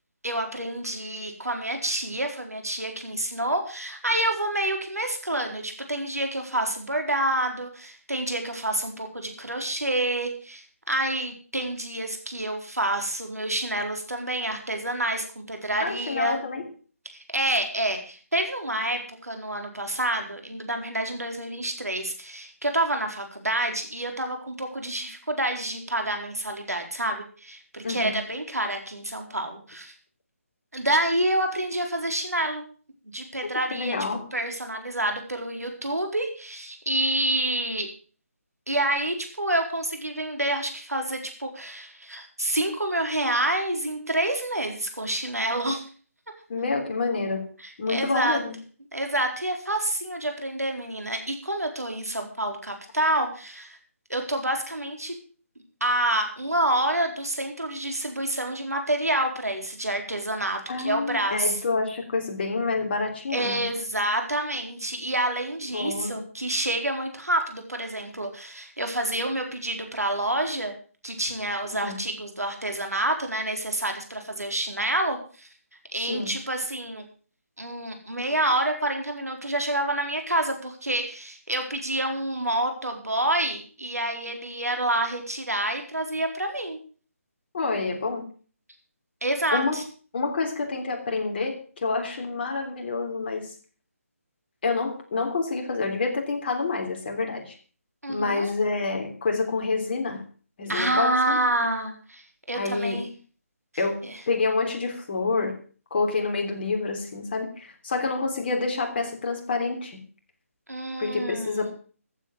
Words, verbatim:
Eu aprendi com a minha tia, foi minha tia que me ensinou, aí eu vou meio que mesclando, tipo, tem dia que eu faço bordado, tem dia que eu faço um pouco de crochê, aí tem dias que eu faço meus chinelos também artesanais com Ah, chinelo pedraria. também? É, é. Teve uma época no ano passado, em- na verdade em dois mil e vinte e três, que eu estava na faculdade e eu estava com um pouco de dificuldade de pagar a mensalidade, sabe? Porque era Uhum. bem cara aqui em São Paulo. Daí eu aprendi a fazer chinelo de Hum, que pedraria, tipo, legal. personalizado pelo YouTube. E, e aí, tipo, eu consegui vender, acho que fazer, tipo, cinco mil reais em três meses com chinelo. Meu, que maneiro. Muito bom Exato, mesmo. exato. E é facinho de aprender, menina. E como eu tô em São Paulo, capital, eu tô basicamente a uma hora do centro de distribuição de material para isso, de artesanato, que é o Ah, aí Brás. tu acha coisa bem mais baratinha, né? Exatamente. E além disso, Boa. que chega muito rápido. Por exemplo, eu fazia o meu pedido para a loja, que tinha os Uhum. artigos do artesanato, né, necessários para fazer o chinelo, em Sim. tipo assim, um, meia hora, quarenta minutos já chegava na minha casa, porque eu pedia um motoboy e aí ele ia lá retirar e trazia para mim. Oi, é bom. Exato. Uma, uma coisa que eu tentei aprender, que eu acho maravilhoso, mas eu não, não consegui fazer. Eu devia ter tentado mais, essa é a verdade. Uhum. Mas é coisa com resina. Resina epóxi. Ah, eu Aí também. eu peguei um monte de flor, coloquei no meio do livro, assim, sabe? Só que eu não conseguia deixar a peça transparente, porque Hum, precisa.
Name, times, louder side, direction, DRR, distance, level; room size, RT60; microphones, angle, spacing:
voice 1, 0.2-16.4 17.1-29.9 30.7-32.7 33.1-34.0 34.3-37.9 38.7-45.9 47.6-48.4 48.9-53.8 54.1-55.1 55.8-61.6 63.3-70.7 71.0-75.5 75.9-77.1 77.6-86.8 89.2-89.8 98.0-98.5 100.7-102.2 102.5-103.1 104.0-104.1 110.7-111.7, right 1 dB, 90° right, 4 dB, 4.3 m, -28 dB
voice 2, 15.8-16.6 27.8-28.2 33.7-34.2 46.5-47.5 47.8-48.5 60.7-63.6 65.7-66.2 71.7-72.0 76.0-76.3 87.5-88.2 89.5-89.8 90.1-93.5 94.6-97.5 98.1-100.2 100.6-101.4 102.5-103.0 103.8-105.6 105.9-110.0 111.0-111.7, left 3 dB, 40° left, 3 dB, 3.4 m, -28 dB
14.5 x 8.2 x 6.8 m, 0.41 s
figure-of-eight pair, 150°, 8 cm